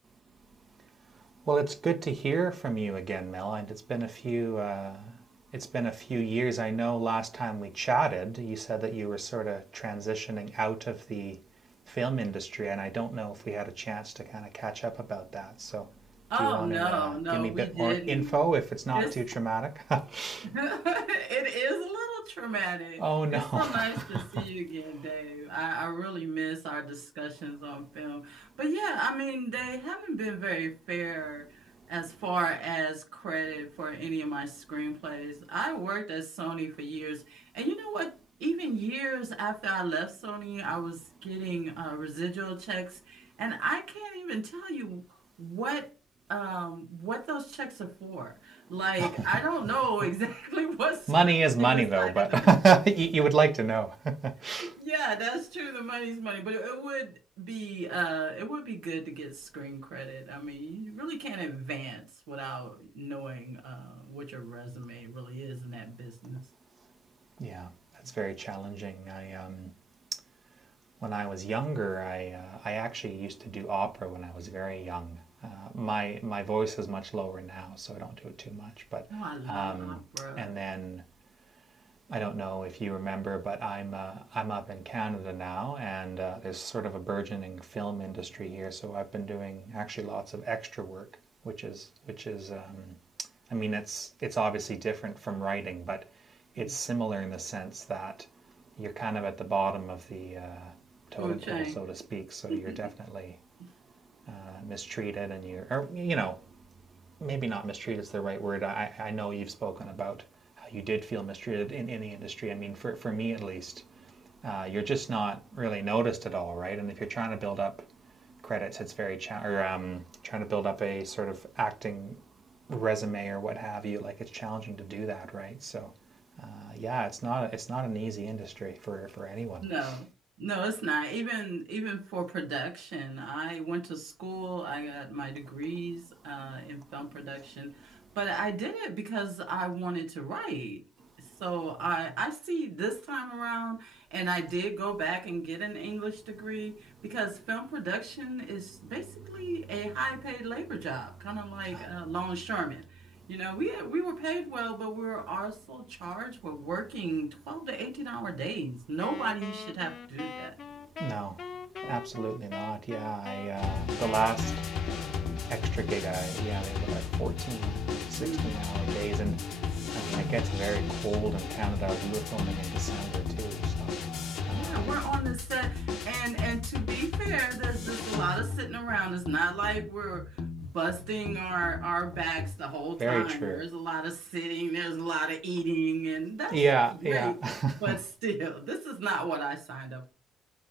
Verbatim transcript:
Well, it's good to hear from you again, Mel. And it's been a few, uh, it's been a few years. I know last time we chatted, you said that you were sort of transitioning out of the film industry, and I don't know if we had a chance to kind of catch up about that. So, do you oh, want to no, uh, no, give me a bit more didn't. info if it's not it's, too traumatic? It is a little traumatic. Oh no! It's so nice to see you again, Dave. I, I really miss our discussions on film. But yeah, I mean, they haven't been very fair as far as credit for any of my screenplays. I worked at Sony for years, and you know what? Even years after I left Sony, I was getting uh, residual checks, and I can't even tell you what um, what those checks are for. Like, I don't know exactly what's... Money is money, though, but you, you would like to know. Yeah, that's true. The money's money, but it, it would be uh, it would be good to get screen credit. I mean, you really can't advance without knowing uh, what your resume really is in that business. Yeah. It's very challenging. I, um, when I was younger, I uh, I actually used to do opera when I was very young. Uh, my my voice is much lower now, so I don't do it too much. But oh, I love um, opera. And then I don't know if you remember, but I'm uh, I'm up in Canada now, and uh, there's sort of a burgeoning film industry here. So I've been doing actually lots of extra work, which is which is um, I mean it's it's obviously different from writing, but it's similar in the sense that you're kind of at the bottom of the uh, totem pole, so to speak. So you're definitely uh, mistreated, and you're, or, you know, maybe not mistreated is the right word. I, I know you've spoken about how you did feel mistreated in, in the industry. I mean, for, for me at least, uh, you're just not really noticed at all, right? And if you're trying to build up credits, it's very, cha- or um, trying to build up a sort of acting resume or what have you, like it's challenging to do that, right? So. Uh, yeah, it's not it's not an easy industry for, for anyone. No, no, it's not. Even even for production, I went to school. I got my degrees uh, in film production, but I did it because I wanted to write. So I I see this time around, and I did go back and get an English degree because film production is basically a high-paid labor job, kind of like uh, longshoremen. You know, we we were paid well, but we were also charged with working twelve to eighteen hour days. Nobody should have to do that. No, absolutely not. Yeah, I, uh, the last extra gig, I, yeah, they were like fourteen, sixteen hour days. And I mean, it gets very cold in Canada. We were filming in December too. So. Yeah, we're on the set. And, and to be fair, there's just a lot of sitting around. It's not like we're busting our, our backs the whole time. Very true. There's a lot of sitting, there's a lot of eating, and that's yeah, great. Yeah. But still, this is not what I signed up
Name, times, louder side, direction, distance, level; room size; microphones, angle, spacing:
voice 1, 1.5-5.1 5.5-11.4 11.9-15.9 16.4-20.5 23.0-24.4 49.0-49.1 51.1-54.7 67.4-67.7 68.2-69.7 71.0-75.2 75.4-79.0 79.5-80.0 80.4-81.0 82.1-91.0 91.4-91.9 92.2-92.9 93.5-96.0 96.6-98.1 98.8-100.7 101.1-103.3 104.3-106.3 107.2-110.2 110.6-113.7 114.4-117.7 118.4-122.1 122.7-125.9 126.4-130.0 150.6-150.7 151.7-151.9 161.0-161.4 161.8-164.5 165.5-167.7 168.1-169.4 169.9-173.9 174.5-174.9 183.0-183.6 186.5-188.0, right 5 dB, 45° right, 0.8 m, -32 dB
voice 2, 16.3-18.4 18.9-19.1 20.5-23.0 23.3-38.1 38.4-45.9 46.3-51.3 51.6-52.2 54.5-66.4 79.1-80.5 96.6-96.7 101.2-101.8 102.5-102.8 129.6-130.1 130.4-140.8 141.4-160.6 168.2-168.5 174.5-186.6 187.0-187.3 187.8-190.1, right 4 dB, 85° right, 1.0 m, -34 dB
Wind instrument woodwind instrument, 159.0-165.8, left 7 dB, 55° left, 0.3 m, -43 dB
sound 1, 163.6-182.5, left 5 dB, 80° left, 0.7 m, -34 dB
4.6 x 3.7 x 2.6 m
supercardioid pair, 65°, 0 cm